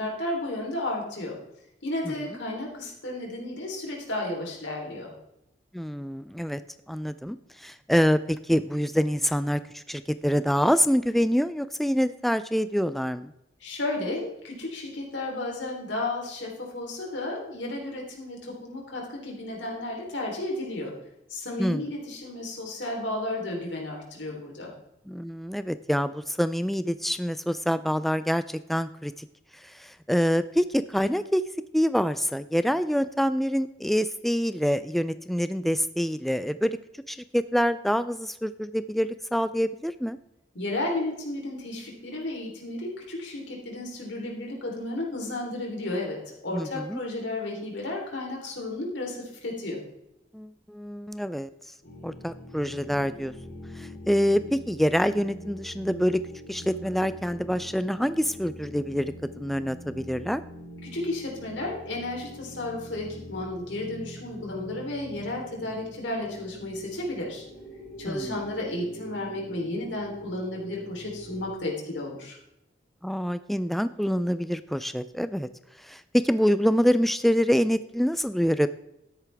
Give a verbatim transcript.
Fiyatlar bu yönde artıyor. Yine Hı de hı. kaynak kısıtları nedeniyle süreç daha yavaş ilerliyor. Hımm, evet, anladım. Eee, peki bu yüzden insanlar küçük şirketlere daha az mı güveniyor yoksa yine de tercih ediyorlar mı? Şöyle, küçük şirketler bazen daha az şeffaf olsa da yerel üretim ve topluma katkı gibi nedenlerle tercih ediliyor. Samimi Hımm. iletişim ve sosyal bağlar da güveni arttırıyor burada. Hımm, evet ya, bu samimi iletişim ve sosyal bağlar gerçekten kritik. Eee, peki kaynak eksikliği varsa yerel yöntemlerin desteğiyle, yönetimlerin desteğiyle, eee, böyle küçük şirketler daha hızlı sürdürülebilirlik sağlayabilir mi? Yerel yönetimlerin teşvikleri ve eğitimleri küçük şirketlerin sürdürülebilirlik adımlarını hızlandırabiliyor. Evet, Hı ortak hı. projeler ve hibeler kaynak sorununu biraz hafifletiyor. Hımm, evet, ortak projeler diyorsun. Eee, peki yerel yönetim dışında böyle küçük işletmeler kendi başlarına hangi sürdürülebilirlik adımlarını atabilirler? Küçük işletmeler enerji tasarruflu ekipman, geri dönüşüm uygulamaları ve yerel tedarikçilerle çalışmayı seçebilir. Hımm. Çalışanlara eğitim vermek ve yeniden kullanılabilir poşet sunmak da etkili olur. A, yeniden kullanılabilir poşet, evet. Peki bu uygulamaları müşterilere en etkili nasıl duyurabilir?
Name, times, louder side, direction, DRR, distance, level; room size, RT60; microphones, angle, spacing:
voice 1, 0.0-1.4 1.8-5.1 13.6-20.9 21.3-24.7 40.5-49.8 60.8-67.4 68.0-72.4, left 2 dB, 85° left, -1 dB, 3.6 m, -33 dB
voice 2, 5.7-6.6 6.9-13.3 21.6-21.8 25.1-29.3 29.5-31.4 31.7-36.8 37.1-40.2 46.5-47.0 50.3-51.5 52.0-53.3 53.8-56.2 56.5-60.4 68.1-68.4 73.0-75.5 75.8-78.7, equal, ahead, 12 dB, 0.3 m, -26 dB
sound 1, 51.8-71.6, equal, 60° left, 4.4 m, -44 dB
13.0 x 10.0 x 3.5 m, 0.86 s
head